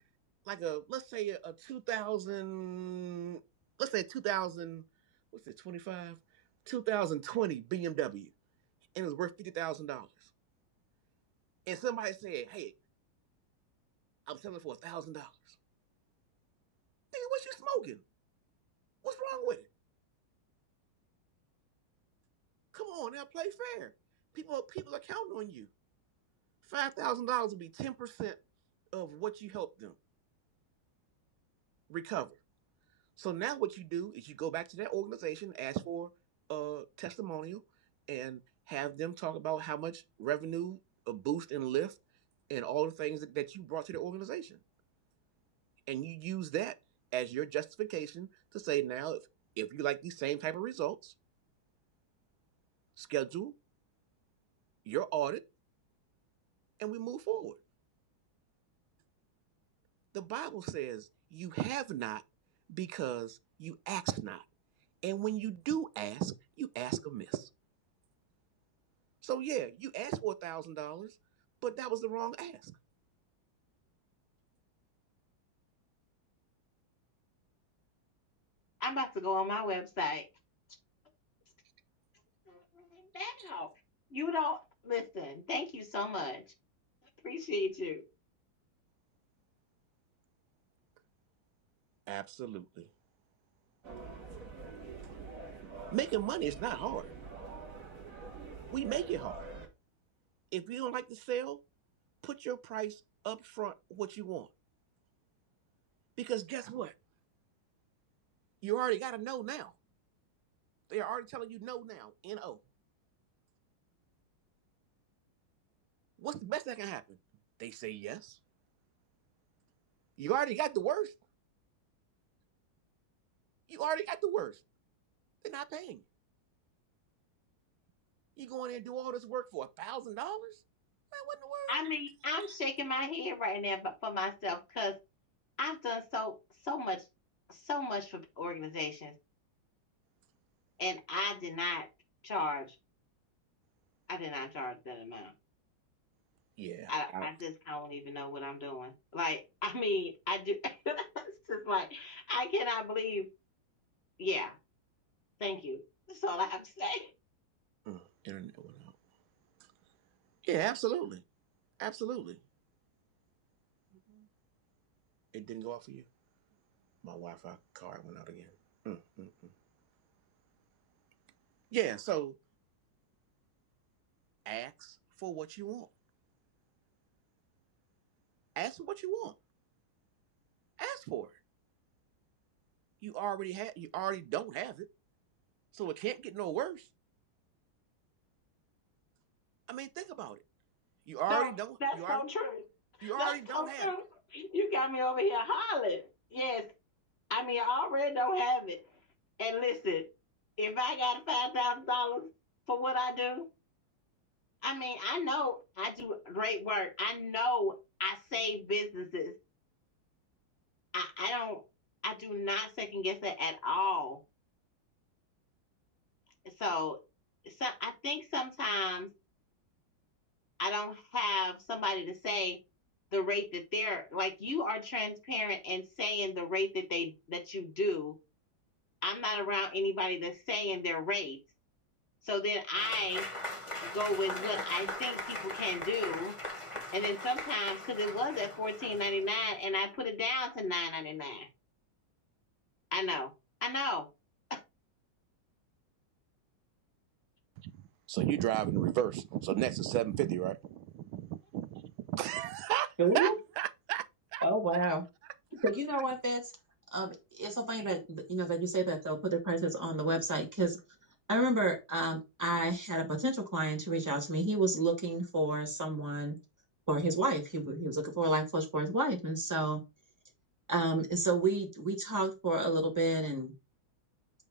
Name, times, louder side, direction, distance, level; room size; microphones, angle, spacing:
voice 1, 0.5-3.4 3.8-4.8 5.5-6.2 6.7-8.3 8.9-10.1 11.7-12.7 14.3-15.3 17.1-18.0 19.0-19.6 22.7-23.9 24.3-25.7 26.7-28.4 28.9-29.9 31.9-32.3 33.2-36.1 36.5-37.6 38.1-38.4 38.7-40.8 41.1-41.9 42.5-44.6 45.9-46.7 47.1-49.2 49.6-51.1 53.0-53.5 54.9-55.4 56.8-57.6 60.1-62.2 62.7-64.4 65.0-67.5 69.2-71.1 71.6-72.7 83.4-83.5 92.1-92.9 95.9-97.1 98.7-99.5 100.5-101.6 102.2-104.5 106.2-106.9 108.6-109.7 110.9-112.6 116.2-117.0 117.6-118.4 120.2-121.1 123.7-124.6 125.4-126.0 128.4-130.6 131.1-131.8 146.6-147.3 157.9-158.9 160.4-161.2 161.8-162.4 164.1-164.3 165.3-166.0 167.0-168.5 168.8-169.3 171.7-172.4 174.5-175.9 178.6-179.3 180.8-181.3 183.0-184.9 185.7-186.9 189.7-190.4 191.1-192.2 193.0-193.9 247.6-247.7 248.1-254.9 255.2-255.8 257.4-257.5, right 13 dB, 80° right, 1.4 m, -36 dB
voice 2, 78.8-80.2 82.5-82.9 83.1-83.7 84.1-86.4 87.2-88.0 131.7-135.0 135.6-136.4 136.6-137.0 137.5-139.1 140.8-141.9 142.2-142.7 144.1-145.3 146.9-153.3 154.2-154.6 155.4-155.8 156.1-157.1 191.3-191.5 191.8-192.6 193.0-194.0 194.3-196.7 197.3-198.8 199.4-200.1 200.6-202.3 202.7-203.5 204.6-207.7 208.0-209.3 210.9-211.6 212.0-214.2 216.6-217.0 217.4-219.1 220.6-222.6 223.1-228.1 229.0-231.4 232.2-233.3 233.8-236.3 236.9-241.5 242.9-243.3 243.6-244.1 244.5-244.6, left 2 dB, 35° left, 1.3 m, -34 dB
sound 1, 93.8-99.7, right 4 dB, 45° right, 2.1 m, -46 dB
Applause / Crowd, 232.8-239.6, left 1 dB, 15° left, 1.3 m, -40 dB
voice 3, 253.0-253.3 254.4-255.0 255.6-256.4 256.9-260.8 261.3-266.3 266.9-269.8 270.7-273.5, right 2 dB, 10° right, 1.6 m, -30 dB
8.5 x 3.1 x 4.9 m
omnidirectional pair, 2.2 m